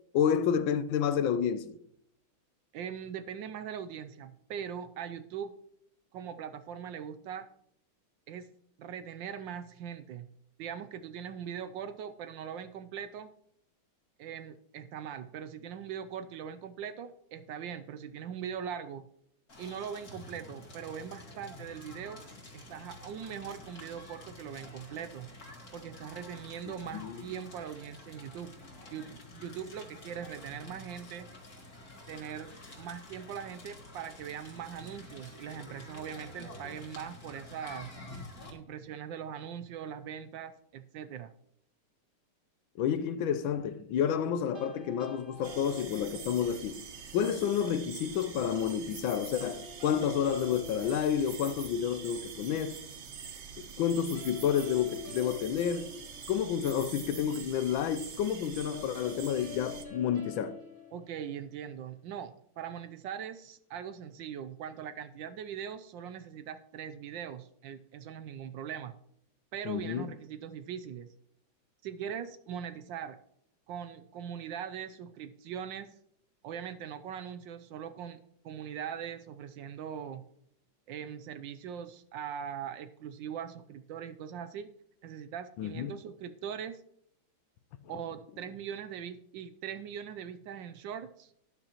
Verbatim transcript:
¿O esto depende más de la audiencia? Em, depende más de la audiencia, pero a YouTube como plataforma le gusta es retener más gente. Digamos que tú tienes un video corto, pero no lo ven completo, eh, está mal. Pero si tienes un video corto y lo ven completo, está bien. Pero si tienes un video largo y no lo ven completo, pero ven bastante del video, estás aún mejor que un video corto que lo ven completo, porque estás reteniendo más tiempo a la audiencia en YouTube. YouTube lo que quiere es retener más gente, tener más tiempo a la gente para que vean más anuncios, y las empresas obviamente les paguen más por esas impresiones de los anuncios, las ventas, etcétera. Oye, qué interesante. Y ahora vamos a la parte que más nos gusta a todos y por la que estamos aquí. ¿Cuáles son los requisitos para monetizar? O sea, ¿cuántas horas debo estar al aire? ¿O cuántos videos tengo que poner? ¿Cuántos suscriptores debo, debo tener? ¿Cómo funciona? O si es que tengo que tener likes. ¿Cómo funciona para el tema de ya monetizar? Ok, entiendo. No, para monetizar es algo sencillo. En cuanto a la cantidad de videos, solo necesitas tres videos. Eso no es ningún problema. Pero uh-huh. vienen los requisitos difíciles. Si quieres monetizar con comunidades, suscripciones, obviamente no con anuncios, solo con comunidades ofreciendo eh, servicios a, exclusivos a suscriptores y cosas así, necesitas quinientos uh-huh. suscriptores o tres millones de y tres millones de vistas en shorts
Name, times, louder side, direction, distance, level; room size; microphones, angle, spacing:
voice 1, 0.1-1.8 26.9-27.2 42.8-46.8 47.1-52.8 53.6-56.0 56.3-60.6 69.6-70.1 85.6-85.9, left 8 dB, 75° left, 1.3 m, -30 dB
voice 2, 2.7-5.5 6.1-7.5 8.3-8.5 8.8-10.3 10.6-13.3 14.2-19.1 19.6-22.2 22.5-25.3 25.7-28.6 28.9-31.3 32.1-37.9 38.5-41.3 60.9-68.9 69.5-71.1 71.8-73.2 73.7-75.9 76.4-78.2 78.4-80.2 80.9-84.7 85.0-86.8 87.9-91.3, right 8 dB, 75° right, 1.2 m, -41 dB
Crackle, 19.5-38.5, left 2 dB, 45° left, 2.3 m, -49 dB
sound 1, 44.5-46.7 49.3-51.8 54.1-56.7 58.9-61.8, left 3 dB, 25° right, 2.2 m, -48 dB
sound 2, 45.4-59.8, right 6 dB, 50° right, 0.8 m, -45 dB
12.0 x 10.5 x 2.9 m
omnidirectional pair, 2.3 m